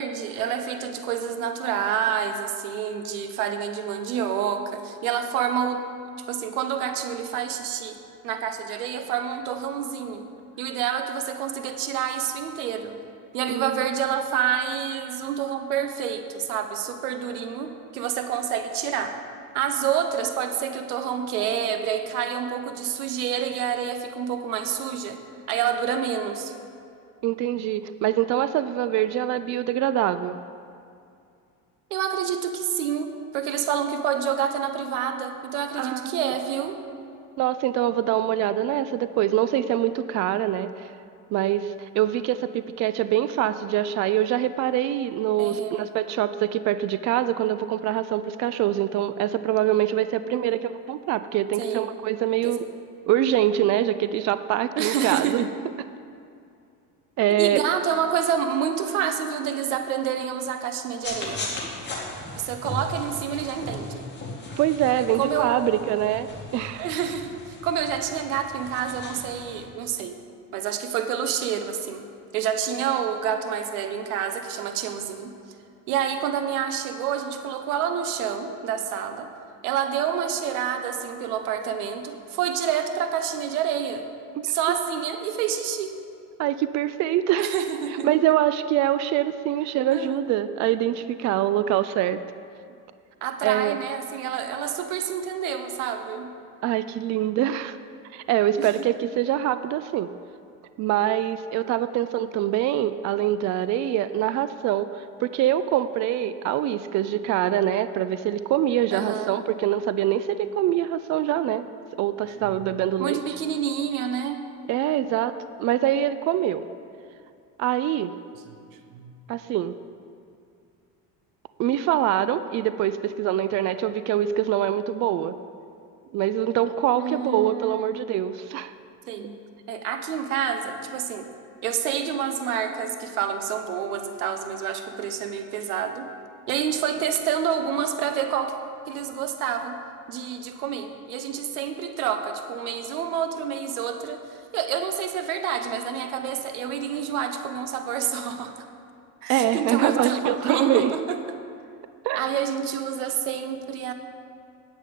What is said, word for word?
Ela é feita de coisas naturais, assim, de farinha de mandioca. E ela forma, o, tipo assim, quando o gatinho ele faz xixi na caixa de areia, forma um torrãozinho. E o ideal é que você consiga tirar isso inteiro. E a Viva Verde, ela faz um torrão perfeito, sabe? Super durinho, que você consegue tirar. As outras, pode ser que o torrão quebre, aí caia um pouco de sujeira e a areia fica um pouco mais suja. Aí ela dura menos. Entendi. Mas então essa Viva Verde, ela é biodegradável? Eu acredito que sim, porque eles falam que pode jogar até na privada. Então eu acredito ah. que é, viu? Nossa, então eu vou dar uma olhada nessa depois. Não sei se é muito cara, né? Mas eu vi que essa Pipcat é bem fácil de achar. E eu já reparei nos, é. nas pet shops aqui perto de casa quando eu vou comprar ração para os cachorros. Então essa provavelmente vai ser a primeira que eu vou comprar, porque tem sim. que ser uma coisa meio urgente, né? Já que ele já tá aqui em casa. É... E gato é uma coisa muito fácil, viu, deles aprenderem a usar a caixinha de areia. Você coloca ele em cima e ele já entende. Pois é, vem Como de eu... fábrica, né? Como eu já tinha gato em casa, eu não sei, não sei. Mas acho que foi pelo cheiro, assim. Eu já tinha o gato mais velho em casa, que chama Tiãozinho. E aí, quando a minha chegou, a gente colocou ela no chão da sala. Ela deu uma cheirada, assim, pelo apartamento. Foi direto pra caixinha de areia. Sozinha e fez xixi. Ai, que perfeita! Mas eu acho que é o cheiro, sim, o cheiro ajuda a identificar o local certo. Atrai, é... né? Assim, ela, ela super se entendeu, sabe? Ai, que linda! É, eu espero que aqui seja rápido assim. Mas eu tava pensando também, além da areia, na ração. Porque eu comprei a Whiskas de cara, né? Pra ver se ele comia já uhum. ração, porque não sabia nem se ele comia ração já, né? Ou se estava bebendo leite. Muito pequenininho, né? É, exato. Mas aí ele comeu. Aí, assim, me falaram, e depois pesquisando na internet eu vi que a Whiskas não é muito boa. Mas então qual que é boa, pelo amor de Deus? Sim. É, aqui em casa, tipo assim, eu sei de umas marcas que falam que são boas e tal, mas eu acho que o preço é meio pesado. E aí a gente foi testando algumas pra ver qual que eles gostavam de, de comer. E a gente sempre troca, tipo, um mês uma, outro mês outra. Eu, eu não sei se é verdade, mas na minha cabeça eu iria enjoar de comer um sabor só. É, então, eu acho que eu também. Aí a gente usa sempre a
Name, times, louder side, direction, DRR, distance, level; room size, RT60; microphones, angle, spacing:
voice 1, 0.0-5.9 6.3-8.0 8.2-10.3 10.6-13.0 13.3-19.2 19.5-25.2 25.5-26.5 31.9-36.8 45.4-45.9 50.4-50.5 51.6-51.9 52.4-52.6 54.8-55.5 57.3-61.5 62.4-64.1 65.0-65.8 66.8-70.2 70.5-75.3 75.9-79.3 79.6-84.1 84.4-86.0 87.4-88.1 89.9-90.2 93.2-96.3 98.6-98.7 108.9-109.4 112.4-112.6 113.0-114.4 118.9-119.1 127.0-127.9 129.1-129.4 129.7-131.3 131.6-136.1 136.5-138.5 138.9-139.8 140.1-144.2 144.5-148.5 149.2-151.2 152.1-153.9, right 8 dB, 90° right, 8 dB, 1.0 m, -28 dB
voice 2, 27.2-30.4 35.8-36.4 37.4-40.9 41.3-52.7 53.1-55.5 57.2-57.6 64.6-66.9 84.4-84.5 86.4-87.5 88.0-92.2 93.4-93.8 96.6-97.8 98.1-100.1 100.8-111.6 112.0-113.2 114.7-115.3 115.6-116.6 117.6-118.1 119.3-119.7 121.6-125.3 126.1-128.7 149.3-150.9 152.0-152.2, right 12 dB, 40° right, 13 dB, 0.4 m, -24 dB
sound 1, 61.0-69.6, left 2 dB, 25° left, 2.4 m, -37 dB
9.3 x 8.3 x 5.1 m, 2.4 s
supercardioid pair, 90°, 43 cm